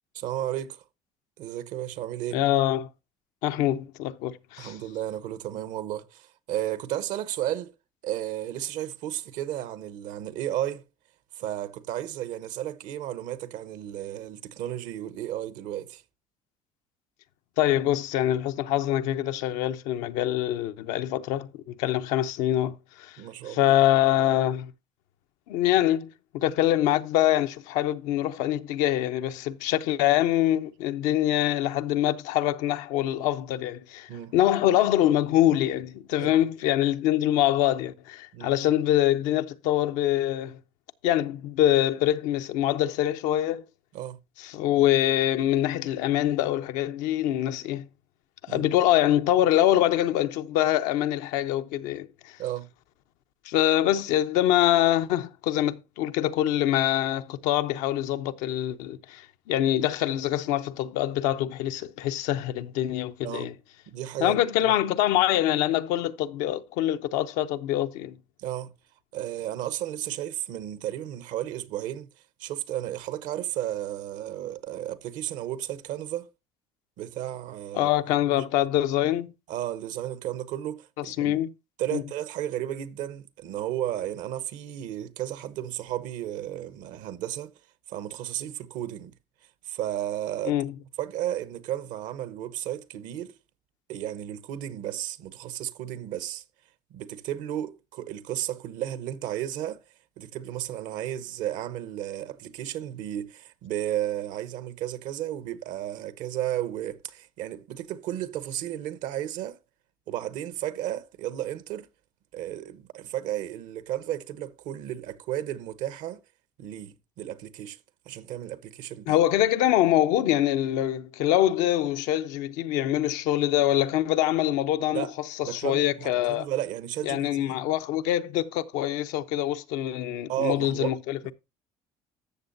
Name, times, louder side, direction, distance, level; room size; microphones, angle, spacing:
voice 1, 0.1-0.8 1.4-2.4 4.6-7.7 8.0-10.8 11.3-16.0 23.2-23.7 34.1-34.4 36.2-36.4 38.3-38.5 43.9-44.2 48.5-48.7 52.4-52.7 63.2-63.5 63.9-64.4 64.6-64.7 68.4-68.7 69.1-72.1 72.4-76.3 77.0-77.9 78.3-78.4 79.5-81.4 81.8-87.6 87.9-89.1 89.6-90.6 91.0-93.4 93.9-96.4 96.9-99.8 100.2-109.6 110.1-111.9 112.3-116.2 116.6-117.8 118.0-119.2 124.9-125.1 125.4-127.6 130.3-131.0, right 12 dB, 80° right, 1.0 m, -33 dB
voice 2, 2.3-2.9 3.4-4.7 17.6-21.5 21.8-23.2 23.5-24.7 25.5-40.6 41.0-43.6 44.4-47.9 48.5-52.1 53.4-63.5 64.2-68.2 77.7-79.3 81.1-81.5 81.9-82.0 90.5-90.7 119.1-125.1 125.4-126.4 127.1-131.3, left 13 dB, 85° left, 0.7 m, -24 dB
13.5 x 7.1 x 2.6 m
cardioid pair, 100°, 13 cm